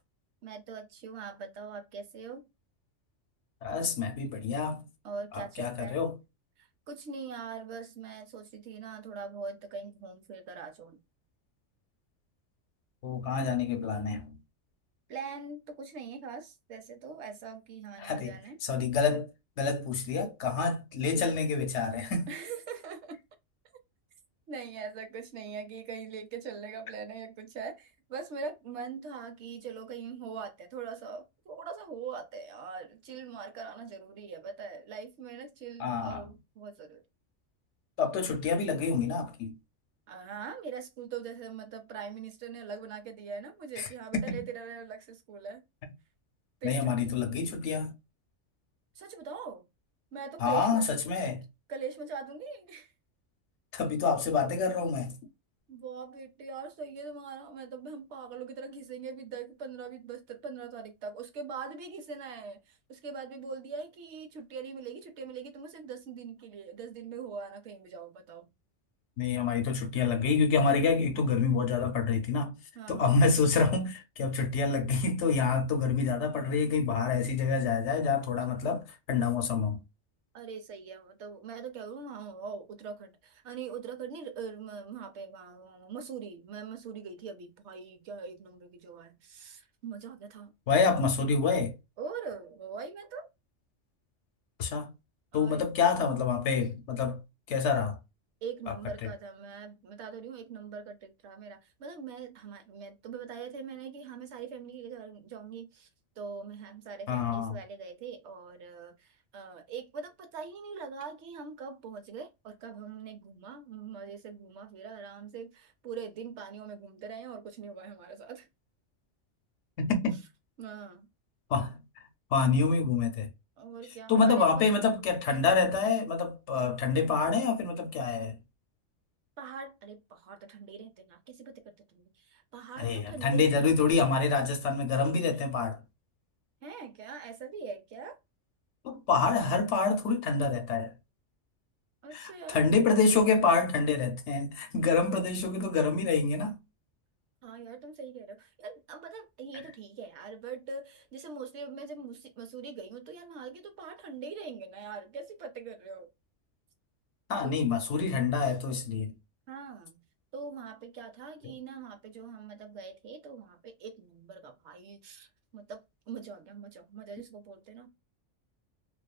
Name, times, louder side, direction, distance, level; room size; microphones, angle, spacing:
voice 1, 0.4-2.4 5.0-6.0 6.6-11.0 15.1-18.6 19.1-19.2 22.3-23.2 24.5-37.0 40.1-45.6 46.6-47.2 49.0-49.7 50.1-50.9 51.7-52.9 55.7-68.5 72.8-73.3 80.3-90.5 92.0-93.3 95.3-95.6 98.4-105.9 106.2-118.5 120.6-121.1 123.6-124.6 129.4-133.8 136.6-138.2 142.0-142.7 147.4-156.1 157.4-157.7 159.5-160.0 160.3-165.3 165.5-165.8 166.1-167.9, right 5 dB, 70° right, 0.8 m, -42 dB
voice 2, 3.6-4.8 5.3-6.1 13.0-14.3 18.0-18.3 18.6-19.3 19.6-22.3 35.8-36.2 38.0-39.5 43.8-43.9 44.3-44.4 46.6-47.9 50.4-51.4 53.7-55.2 69.2-72.6 72.9-79.8 90.7-91.7 94.6-94.9 95.3-97.2 97.5-98.0 107.1-107.6 119.8-120.2 121.5-121.8 122.3-123.3 124.1-128.4 132.8-135.8 138.8-140.9 142.1-146.6 157.3-159.1, left 5 dB, 75° left, 0.9 m, -27 dB
2.5 x 2.4 x 2.2 m
omnidirectional pair, 1.3 m